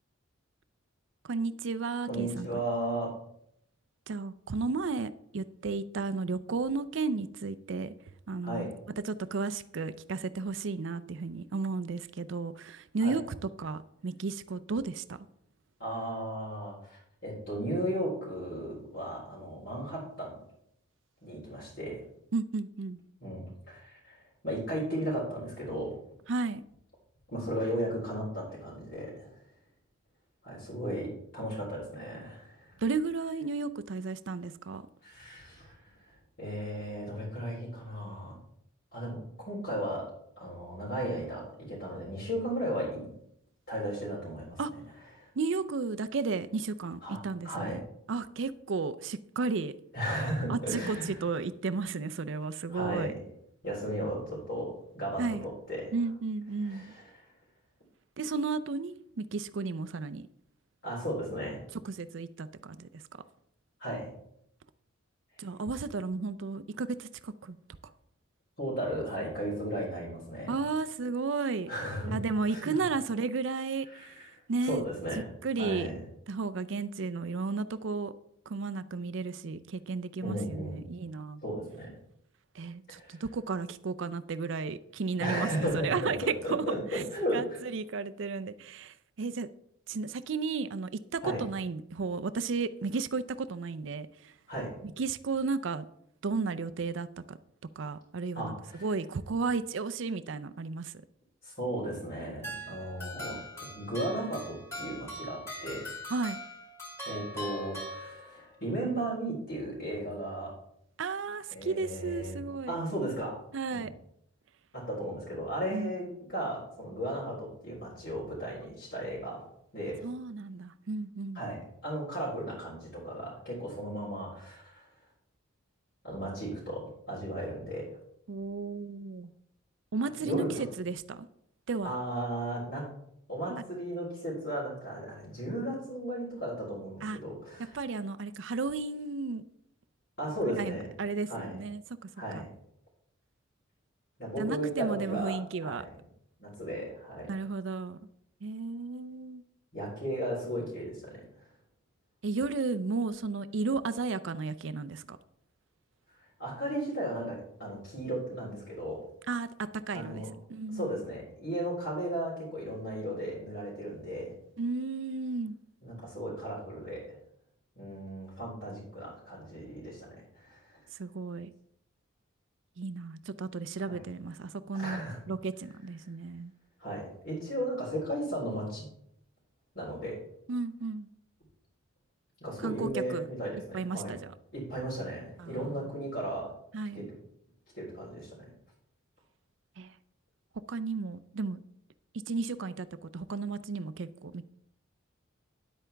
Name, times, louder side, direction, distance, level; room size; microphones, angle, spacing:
voice 1, 1.3-2.5 4.1-7.9 8.3-8.7 9.0-15.2 22.3-23.0 26.3-26.6 32.8-34.8 44.6-44.7 45.4-47.8 48.1-49.7 50.5-53.1 55.2-55.5 55.9-56.9 58.2-60.3 61.8-62.9 65.4-67.6 70.5-71.7 72.0-74.2 74.5-74.8 75.4-75.9 76.3-78.1 78.5-81.4 82.5-86.7 86.9-87.0 87.3-89.5 89.9-94.3 94.8-95.9 96.2-97.4 97.8-98.6 98.8-100.9 106.1-106.4 111.0-112.7 113.5-113.9 115.7-115.9 120.0-121.4 128.3-129.3 129.9-130.5 130.8-131.3 131.7-132.0 133.5-133.6 137.0-137.2 137.7-139.4 140.4-142.4 144.4-145.8 147.3-148.0 148.4-149.4 152.2-155.2 159.3-160.2 160.5-160.9 164.6-165.6 171.0-171.5 172.8-175.0 175.3-176.5 180.5-181.1 182.6-183.3 183.7-184.3 185.4-185.8 186.7-187.1 189.8-189.9 190.7-191.6 192.3-194.5, right 4 dB, 65° right, 0.5 m, -33 dB
voice 2, 2.1-3.1 8.4-8.7 13.0-13.2 15.8-20.4 21.2-22.0 23.2-25.9 27.3-29.3 30.4-32.8 35.0-35.8 36.4-38.4 38.9-40.1 40.4-43.0 43.7-44.6 45.2-45.3 47.0-47.2 47.4-47.8 49.9-51.2 52.7-53.1 53.6-55.9 56.6-57.0 60.8-61.6 63.8-64.1 68.6-70.6 71.7-72.2 72.5-72.9 73.9-74.3 74.6-75.3 75.6-76.0 80.2-80.8 81.4-81.9 82.9-83.2 85.2-87.6 91.2-91.4 94.5-94.7 98.3-98.9 101.4-105.8 107.1-110.5 111.5-112.4 112.7-113.4 113.7-113.9 114.7-119.4 119.7-120.0 121.3-124.9 126.0-127.9 130.2-130.6 131.8-132.9 133.3-137.8 140.2-140.9 141.3-141.5 142.2-142.5 144.2-145.9 146.4-147.3 149.7-151.2 156.4-159.0 159.9-160.3 160.7-164.3 165.8-167.2 167.8-170.8 173.9-174.0 174.7-175.2 176.8-178.9 179.8-180.2 182.4-184.1 184.5-186.5 186.9-187.1 187.8-188.5, right 1 dB, 60° left, 3.7 m, -35 dB
sound 1, 102.4-108.6, left 1 dB, 15° left, 3.0 m, -41 dB
10.5 x 8.4 x 3.4 m
head